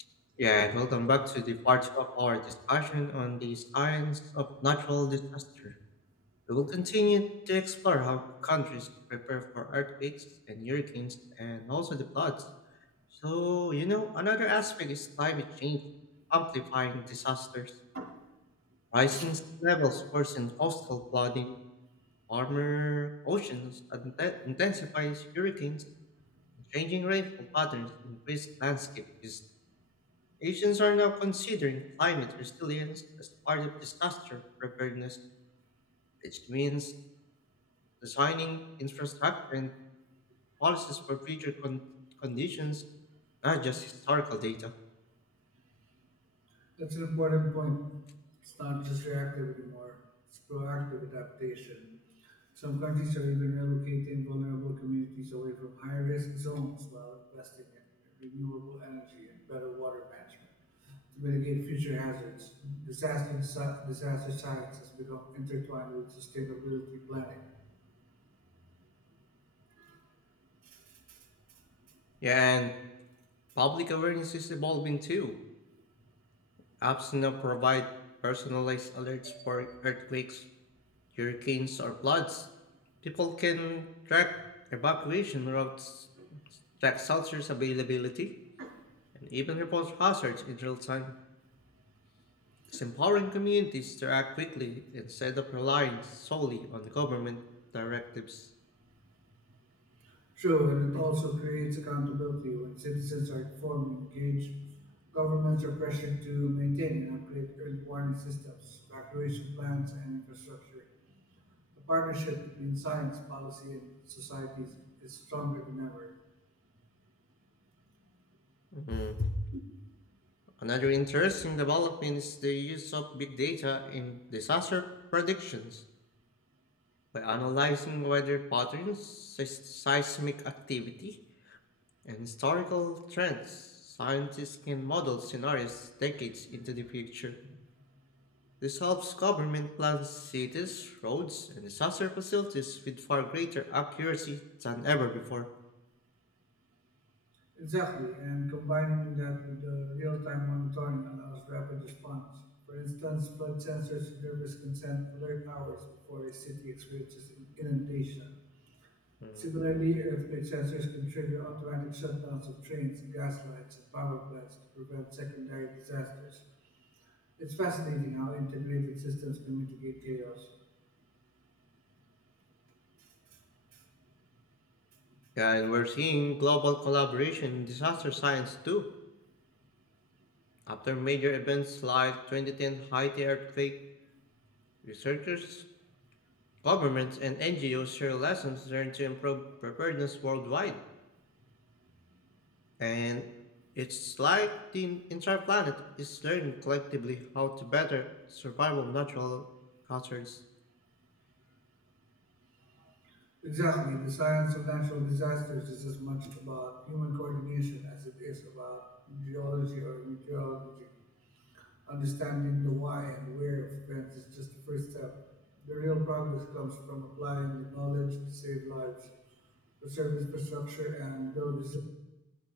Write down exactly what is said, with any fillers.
Yeah, and welcome back to the part of our discussion on the science of natural disaster. We will continue to explore how countries prepare for earthquakes and hurricanes and also the floods. So, you know, another aspect is climate change amplifying disasters. Rising sea levels worsen coastal flooding, warmer oceans inte- intensifies hurricanes, and changing rainfall patterns increase landscape risk. Asians are now considering climate resilience as part of disaster preparedness, which means designing infrastructure and policies for future con- conditions, not just historical data. That's an important point. It's not just reactive anymore, it's proactive adaptation. Some countries are even relocating vulnerable communities away from high risk zones while investing in renewable energy and better water management to mitigate future hazards. Disaster, desi- disaster science has become intertwined with sustainability planning. Yeah, and public awareness is evolving too. Apps now provide personalized alerts for earthquakes, hurricanes, or floods. People can track evacuation routes, check shelters availability, and even report hazards in real time. It's empowering communities to act quickly instead of relying solely on government directives. True, and it also creates accountability when citizens are informed and engaged. Governments are pressured to maintain and upgrade early warning systems, evacuation plans, and infrastructure. The partnership between science, policy, and society is is stronger than ever. Mhm. Another interesting development is the use of big data in disaster predictions. By analyzing weather patterns, seis- seismic activity, and historical trends, scientists can model scenarios decades into the future. This helps government plan cities, roads, and disaster facilities with far greater accuracy than ever before. Exactly, and combining that with the real-time monitoring allows rapid response. For instance, flood sensors and rivers can send alert hours before a city experiences inundation. Mm. Similarly, earthquake sensors can trigger automatic shutdowns of trains, gas lines, and power plants to prevent secondary disasters. It's fascinating how integrated systems can mitigate chaos. Yeah, and we're seeing global collaboration in disaster science too. After major events like twenty ten Haiti earthquake, researchers, governments, and N G Os share lessons learned to improve preparedness worldwide. And it's like the entire planet is learning collectively how to better survive natural hazards. Exactly, the science of natural disasters is as much about human coordination as it is about geology or meteorology. Understanding the why and where of events is just the first step. The real progress comes from applying the knowledge to save lives, preserve infrastructure, and build resilience.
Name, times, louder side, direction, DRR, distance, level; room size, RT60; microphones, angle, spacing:
voice 1, 0.4-5.7 6.5-10.2 10.5-12.4 13.2-15.8 16.3-17.7 18.9-21.6 22.3-25.8 26.7-28.9 29.2-29.4 30.4-35.2 36.2-36.9 38.0-39.7 40.6-41.8 42.2-42.8 43.4-44.7 72.2-72.7 73.6-75.4 76.8-77.9 78.2-80.4 81.2-82.5 83.0-84.3 84.7-86.0 86.3-86.4 86.8-88.3 89.2-91.1 92.7-97.4 97.7-98.5 118.7-119.3 120.6-125.8 127.1-131.2 132.0-137.4 138.6-145.5 159.2-159.5 175.4-178.9 180.7-183.7 184.9-185.6 186.6-190.8 192.8-193.3 193.8-199.4 199.9-200.4, left 3 dB, 50° left, 8 dB, 0.8 m, -31 dB
voice 2, 46.8-47.8 48.6-50.0 50.5-51.9 52.6-57.4 58.2-60.2 60.9-64.7 65.0-67.4 79.2-79.7 86.2-86.3 88.6-88.7 92.7-92.8 100.4-104.5 105.1-108.5 108.9-110.8 111.9-113.8 114.1-114.7 115.1-116.1 147.6-152.2 152.7-155.8 156.1-157.0 157.4-158.2 159.4-163.6 163.9-164.5 164.8-166.3 167.4-170.4 203.4-208.8 209.1-210.6 211.9-215.1 215.6-218.9 219.8-221.8, equal, 85° right, -1 dB, 2.5 m, -35 dB
20.0 x 13.5 x 2.9 m, 1.0 s
head